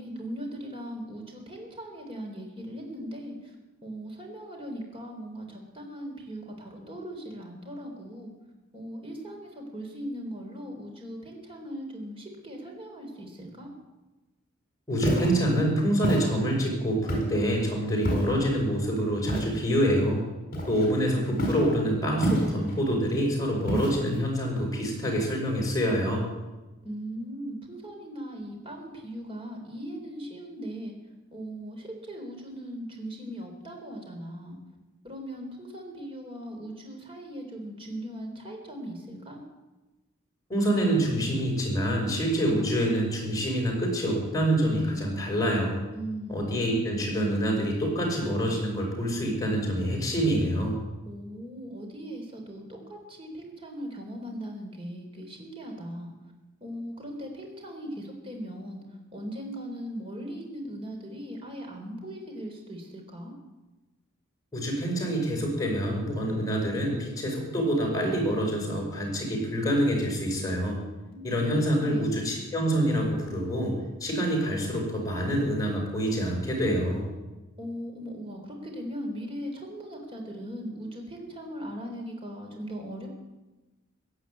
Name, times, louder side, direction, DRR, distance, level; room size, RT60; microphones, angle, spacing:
voice 1, 0.0-3.5 3.8-8.3 8.7-13.7 20.8-21.0 26.8-30.9 31.3-34.6 35.0-39.4 45.9-46.8 51.1-56.1 56.6-58.8 59.1-63.3 71.1-72.3 77.6-83.1, equal, 25° right, 2 dB, 3.7 m, -39 dB
voice 2, 14.9-20.2 20.7-26.3 40.5-45.8 46.3-50.8 64.5-70.8 71.2-73.8 74.0-77.1, equal, 15° left, -1 dB, 5.3 m, -26 dB
Walk footsteps, 15.0-15.4 16.0-16.3 17.1-17.4 18.0-18.4 19.3-19.6 20.5-21.0 21.4-21.7 22.2-22.8 23.7-24.2, right 1 dB, 40° left, 4.8 m, -27 dB
16.5 x 10.0 x 8.5 m, 1.1 s
head